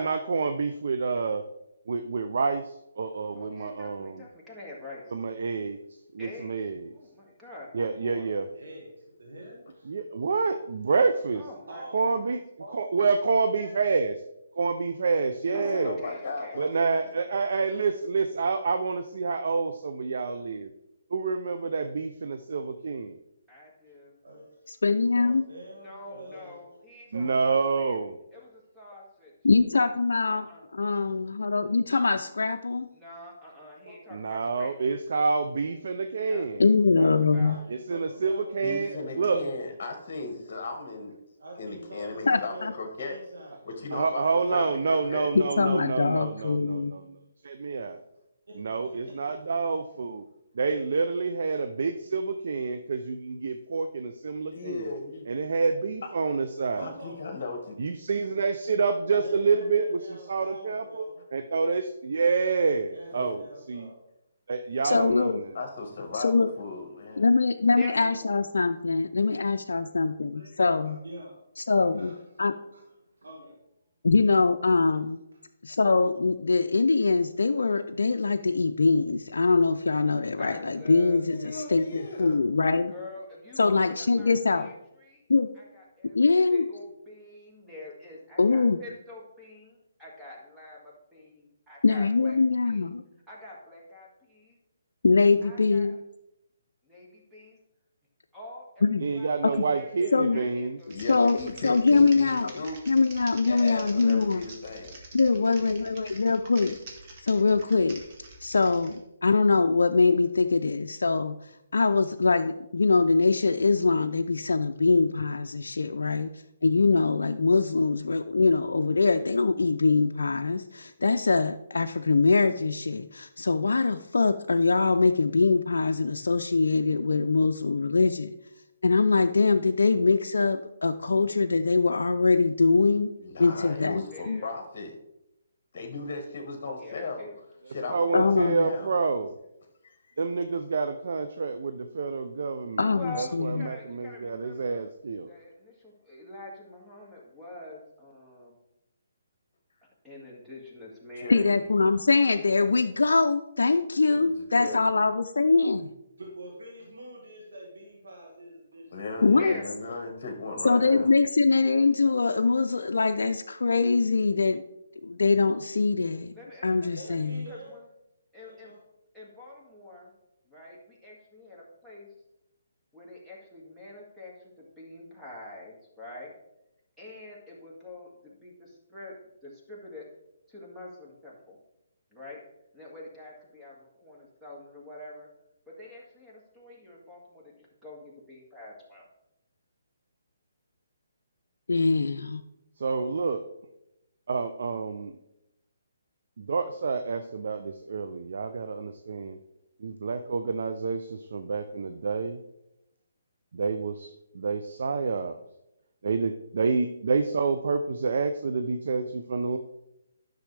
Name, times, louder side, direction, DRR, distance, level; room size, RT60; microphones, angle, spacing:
voice 1, 0.0-1.4 1.9-4.2 5.1-5.8 6.1-6.9 7.7-8.5 9.9-11.4 11.9-12.4 12.7-14.1 14.6-16.0 16.6-20.7 21.1-23.1 27.1-28.2 34.1-36.6 37.9-38.9 39.2-39.4 43.9-47.2 47.4-48.0 48.6-50.2 50.5-54.9 55.3-56.9 57.8-61.0 61.3-63.4 63.7-63.9 64.5-65.6 99.0-100.8 137.9-139.4 140.2-145.3 192.8-193.4 194.3-195.2 196.4-199.4 199.8-202.4 203.5-205.4 206.0-209.6, right 4 dB, 65° right, 9 dB, 0.5 m, -28 dB
voice 2, 3.4-5.1 6.2-6.6 6.8-8.3 11.3-12.4 15.5-17.0 23.5-24.2 25.8-28.0 28.3-29.3 30.3-30.6 32.9-34.9 36.2-36.5 37.0-37.5 67.7-68.4 80.4-82.0 82.9-85.2 85.6-92.4 92.6-92.9 93.3-94.6 95.4-95.9 96.8-97.6 98.3-98.9 99.1-101.3 133.5-133.8 134.1-134.5 136.8-137.3 142.9-144.9 145.3-148.6 150.0-151.5 159.4-159.7 166.3-167.8 168.3-168.8 169.1-170.1 170.5-172.1 172.9-176.4 177.0-180.1 180.5-181.6 182.1-182.5 182.7-185.3 185.7-189.0, left 2 dB, 5° right, -6 dB, 2.1 m, -46 dB
voice 3, 8.5-8.9 9.2-9.9 11.7-12.0 12.6-13.2 13.5-13.9 24.2-24.7 25.0-26.6 27.1-27.5 33.8-33.9 37.0-39.1 41.4-42.8 43.0-43.7 48.5-49.3 56.7-57.3 59.2-61.2 62.9-64.0 70.3-70.5 70.9-71.3 71.8-72.9 73.1-73.5 156.2-159.4 166.9-167.8 168.4-168.8, right 1 dB, 80° right, -2 dB, 1.9 m, -45 dB
voice 4, 15.5-17.1 38.6-41.1 41.6-43.2 43.6-44.2 44.5-45.3 54.5-55.3 56.8-57.8 63.1-63.4 65.5-67.3 81.3-82.4 100.9-102.7 103.4-104.9 133.2-135.0 135.7-137.3 137.7-138.9 140.1-140.2 151.1-151.7 154.1-154.8 158.9-161.1, left 3 dB, 50° left, 3 dB, 1.4 m, -36 dB
voice 5, 24.8-25.4 29.4-30.5 30.7-32.9 36.6-37.6 42.3-42.7 45.3-47.0 64.8-65.4 66.1-66.5 67.2-71.0 71.7-72.1 72.4-72.5 74.0-75.2 75.6-82.9 83.6-84.7 85.3-85.5 86.1-86.6 88.4-88.8 91.8-93.0 95.0-96.0 98.8-99.1 100.1-100.4 101.1-101.4 101.6-102.5 102.9-104.4 105.1-106.8 107.2-108.0 108.4-111.4 111.7-116.3 116.6-128.3 128.8-133.1 133.4-134.4 138.1-138.7 142.8-143.7 151.3-155.9 159.2-159.5 160.6-164.6 165.0-166.3 166.6-167.4 191.7-192.4, left 4 dB, 80° left, 6 dB, 0.4 m, -23 dB
Typing, 100.8-109.0, right 3 dB, 40° right, 1.7 m, -47 dB
10.5 x 6.2 x 3.4 m, 0.85 s
hypercardioid pair, 150°, 0 cm